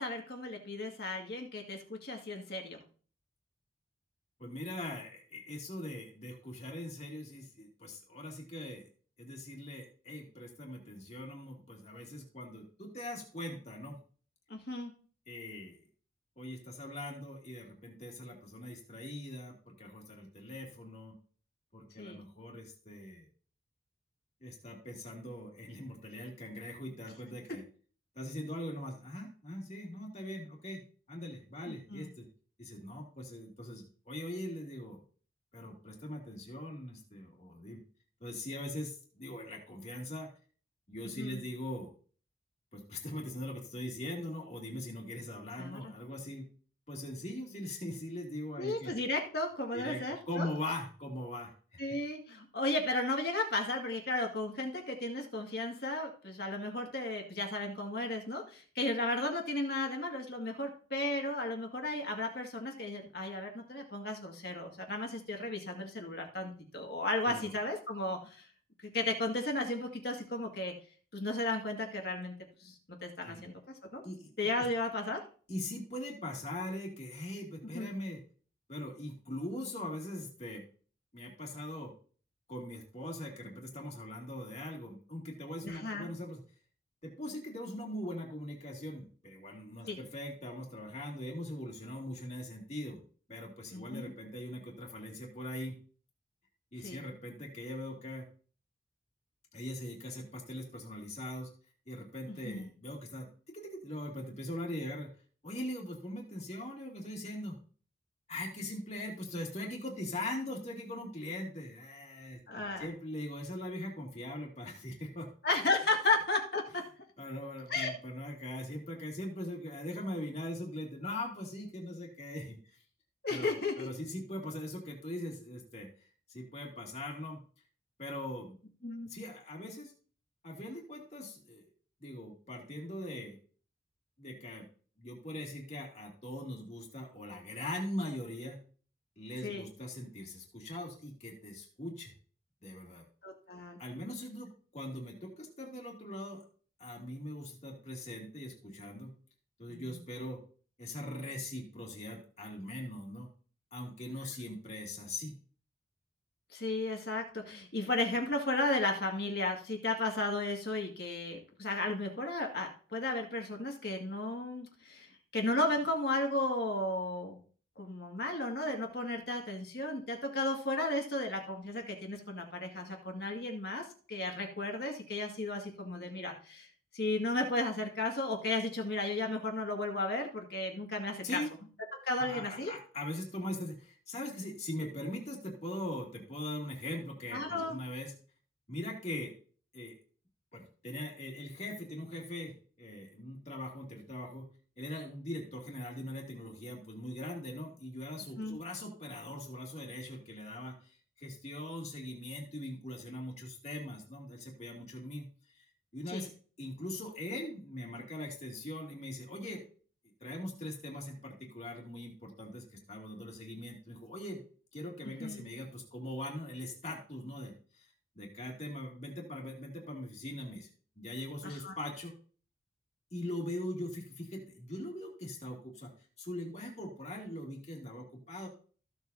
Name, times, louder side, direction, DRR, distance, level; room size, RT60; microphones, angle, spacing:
voice 1, 0.0-2.8 14.5-14.9 22.0-22.2 31.7-32.1 41.0-41.4 45.6-45.9 48.6-50.5 51.8-68.4 68.9-70.7 71.1-72.3 72.6-72.7 73.0-73.5 73.9-74.0 74.4-75.2 77.7-77.9 85.6-86.1 89.8-90.0 93.7-94.1 96.8-97.0 102.3-102.7 112.5-112.9 115.4-116.8 117.7-117.9 123.2-123.9 128.8-129.1 139.4-139.7 143.2-143.8 149.7-150.0 156.5-165.1 165.3-167.4 167.8-176.7 176.9-181.4 182.0-182.7 187.3-187.8 198.4-198.6 206.1-206.2 215.2-215.4 221.4-221.7, left 2 dB, 55° left, 2 dB, 2.0 m, -34 dB
voice 2, 4.4-8.8 9.2-14.0 15.3-15.8 16.4-21.2 21.7-23.3 24.4-27.6 28.2-30.8 31.1-32.3 32.6-35.0 35.5-37.8 38.2-40.3 40.9-41.9 42.7-46.5 46.9-48.9 49.7-51.5 51.9-52.0 67.3-67.5 73.2-73.4 74.0-74.3 75.5-78.2 78.7-80.6 81.1-81.9 82.5-86.4 87.0-93.0 93.3-95.8 96.7-98.3 99.5-101.5 101.9-103.3 103.5-105.1 105.4-107.6 108.3-115.3 117.2-122.8 123.3-127.4 128.0-128.6 129.1-129.9 130.4-131.6 132.0-133.4 134.2-134.7 135.0-138.6 139.2-142.1 142.6-143.0 143.8-146.4 146.8-149.1 149.6-150.4 150.8-153.3 153.7-155.3 181.2-181.5 182.1-188.1 188.7-189.3 189.7-189.9 190.5-194.5 194.8-205.6 205.9-206.3 206.6-209.6 210.2-214.4 214.7-217.9 218.2-220.7 221.0-222.1 223.1-225.9 226.2-228.5, left 1 dB, 35° left, 0 dB, 2.5 m, -41 dB
15.0 x 7.3 x 2.7 m, 0.42 s
head